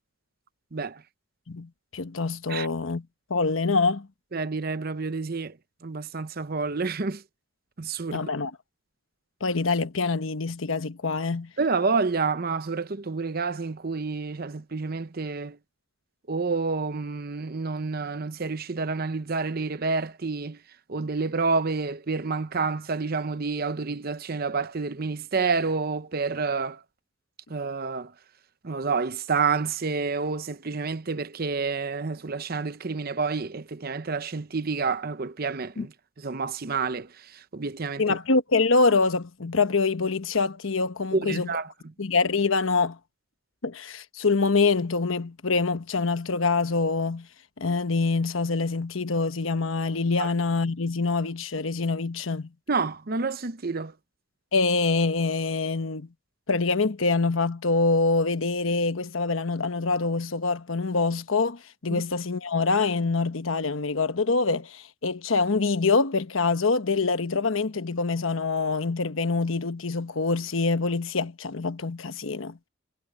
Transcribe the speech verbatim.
Beh, Piuttosto folle, no? beh, direi proprio di sì, abbastanza folle, assurdo. Vabbè, ma poi l'Italia è piena di, di sti casi qua, eh. Aveva voglia, ma soprattutto pure casi in cui, cioè, semplicemente o mh, non, non si è riuscita ad analizzare dei reperti o delle prove per mancanza, diciamo, di autorizzazione da parte del ministero, o per, eh, non lo so, istanze o semplicemente perché sulla scena del crimine poi effettivamente la scientifica eh, col P M si sono mossi male, Sì, obiettivamente ma più che loro, so proprio i poliziotti o comunque pure, i esatto. soccorsi che arrivano sul momento, come pure mo- c'è un altro caso eh, di, non so se l'hai sentito, si chiama Liliana Resinovic, Resinovic. No, non l'ho sentito. E praticamente hanno fatto vedere questa, vabbè, l'hanno- hanno trovato questo corpo in un bosco di questa signora in Nord Italia, non mi ricordo dove, e c'è un video per caso del ritrovamento e di come sono intervenuti tutti i soccorsi e polizia, cioè hanno fatto un casino.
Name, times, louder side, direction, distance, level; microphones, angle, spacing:
voice 1, 0.7-1.0 2.5-2.7 4.3-5.5 5.8-7.2 7.8-8.3 11.6-15.6 16.3-20.6 20.9-26.8 27.5-28.1 28.6-35.9 36.2-37.1 37.5-38.2 41.1-41.7 50.2-50.3 52.7-53.9 61.9-62.0, right 4 dB, 50° right, 0.8 m, -29 dB
voice 2, 1.5-4.1 8.1-8.5 9.4-11.5 35.8-35.9 38.0-41.5 42.0-43.0 43.6-47.3 47.6-52.5 54.5-56.1 56.5-72.6, left 4 dB, 80° left, 1.1 m, -25 dB
head